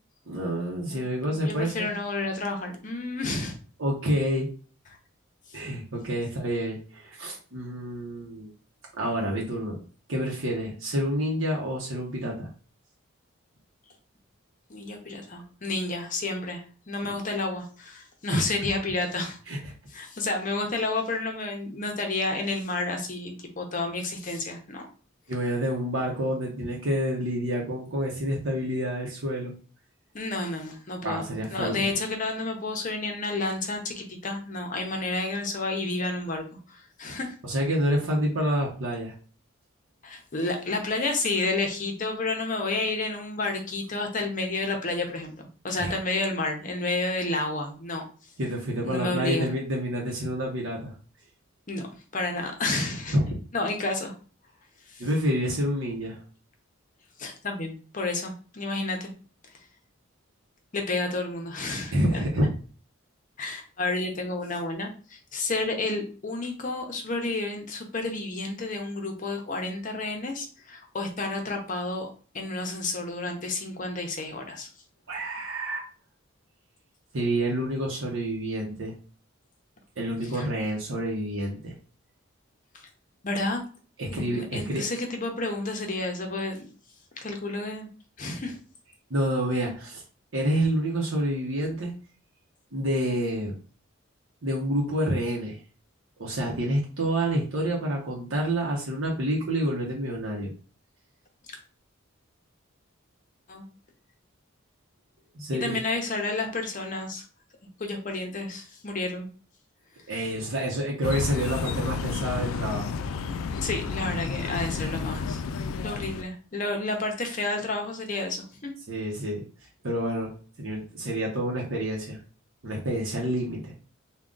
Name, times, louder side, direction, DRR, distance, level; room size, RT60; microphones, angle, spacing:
voice 1, 0.3-1.9 3.8-4.5 5.5-8.5 8.9-9.8 10.1-12.5 18.3-18.5 19.5-19.7 25.3-29.5 31.0-31.9 37.4-39.1 45.8-45.9 48.4-50.9 53.1-53.3 55.0-56.2 61.9-62.5 75.1-75.9 77.1-78.9 80.0-81.8 84.0-84.8 89.1-90.0 90.3-91.9 92.7-93.5 94.4-95.6 96.2-100.5 105.3-105.8 110.1-112.9 118.9-119.4 119.8-120.3 120.6-122.2 122.6-123.7, equal, 65° right, -3 dB, 0.8 m, -28 dB
voice 2, 1.3-3.6 5.5-5.6 14.7-19.4 19.9-24.8 30.1-37.3 40.0-48.0 48.8-49.5 51.7-51.9 52.1-53.2 53.5-54.1 54.9-55.0 57.2-59.1 60.7-62.2 63.4-72.1 72.3-74.7 80.2-80.5 82.7-82.9 83.2-83.6 84.1-86.7 87.2-87.9 88.2-88.6 103.5-103.6 105.5-107.2 107.8-109.3 113.6-115.4 115.8-118.7, left 2 dB, 40° left, 4 dB, 0.7 m, -30 dB
sound 1, 111.0-116.2, left 5 dB, 85° left, 0.3 m, -31 dB
3.6 x 2.2 x 3.7 m, 0.39 s
head